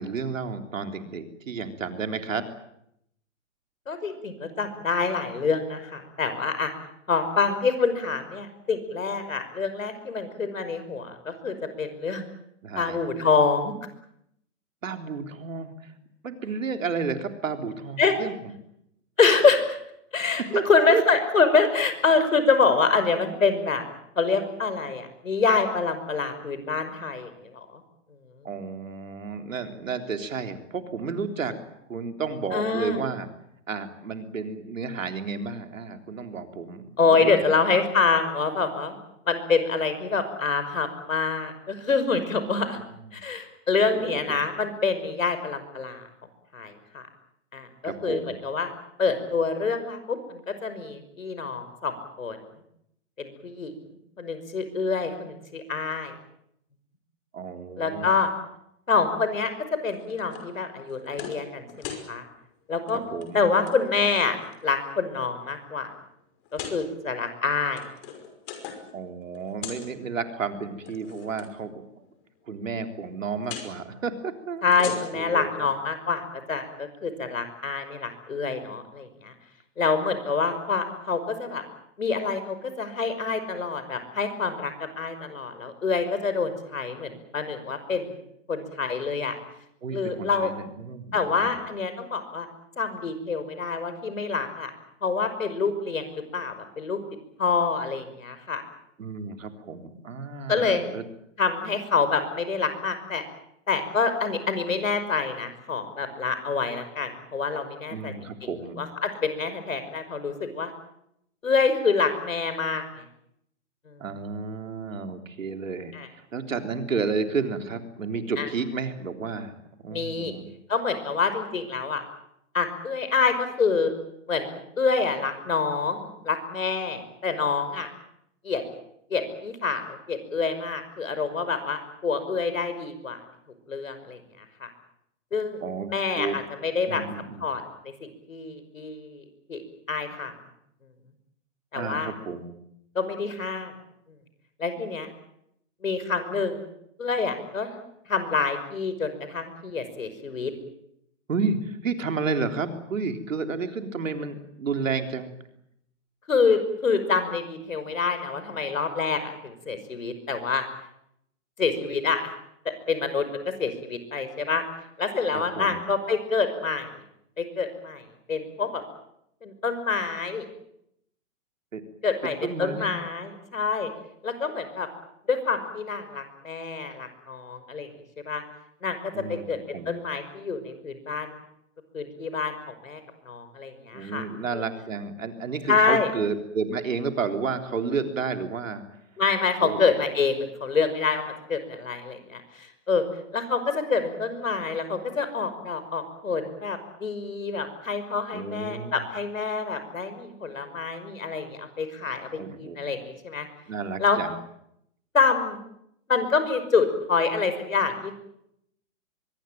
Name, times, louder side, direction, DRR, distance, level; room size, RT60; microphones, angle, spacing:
voice 1, 0.0-2.5 12.6-13.0 14.8-15.9 16.2-18.3 20.2-21.0 28.4-31.6 31.9-33.3 33.7-37.5 43.1-43.2 43.9-44.4 47.8-48.4 57.3-58.2 62.9-63.4 68.9-72.0 72.5-75.7 89.8-91.5 99.0-101.0 107.9-108.8 114.0-120.5 135.6-136.4 136.9-137.5 141.7-142.5 151.3-155.3 165.3-165.8 171.7-171.8 172.2-172.9 179.1-179.9 183.9-188.8 189.6-189.8 198.3-199.0 202.4-202.8 203.7-204.3, right 5 dB, 80° right, 7 dB, 3.6 m, -31 dB
voice 2, 3.9-6.7 7.1-12.3 12.8-13.7 18.0-18.1 19.2-19.8 20.1-23.8 24.2-27.8 32.5-33.0 37.0-39.0 39.3-42.8 43.1-46.0 46.5-47.1 47.5-48.7 49.0-52.4 53.2-53.7 54.2-56.1 57.8-58.3 58.9-59.5 59.8-62.2 62.7-63.0 63.3-64.4 64.6-65.9 66.5-67.9 74.6-79.3 79.8-81.6 82.0-88.2 88.5-89.3 89.9-90.5 91.1-92.5 92.8-94.7 95.0-97.0 97.4-98.6 100.5-100.8 101.4-103.2 103.7-108.1 108.4-108.5 108.8-110.7 111.4-112.8 113.9-114.0 115.9-116.1 118.4-118.5 119.9-120.3 120.7-122.0 122.5-123.9 124.3-127.9 128.4-128.6 129.1-133.2 133.7-134.2 134.6-134.7 135.3-135.6 135.9-137.0 137.4-137.6 138.0-139.6 139.9-140.3 141.7-142.1 143.0-143.7 144.6-145.1 145.8-146.6 147.0-147.8 148.1-150.5 156.3-160.6 161.6-162.3 162.9-163.3 163.6-164.6 165.0-166.9 167.4-168.0 168.3-168.8 169.4-170.5 172.0-173.9 174.2-174.9 175.3-177.9 178.3-178.4 178.8-179.0 179.3-181.3 181.9-183.0 183.3-184.2 184.5-184.6 185.7-186.1 189.2-191.2 191.5-193.1 193.3-202.3 202.6-203.5 204.0-204.2 205.1-205.6 206.1-208.1, left 5 dB, 85° left, 9 dB, 5.9 m, -26 dB
sound 1, 59.9-60.5 60.9-61.4 61.7-62.1 62.7-62.9 63.2-63.8 64.4-64.9 65.5-65.6 66.4-66.8 67.6-68.9 69.2-69.9 70.7-71.5 73.4-73.7 74.6-75.3, left 8 dB, 40° left, 5.7 m, -38 dB
24.0 x 21.5 x 9.1 m, 0.76 s
hypercardioid pair, 130°, 39 cm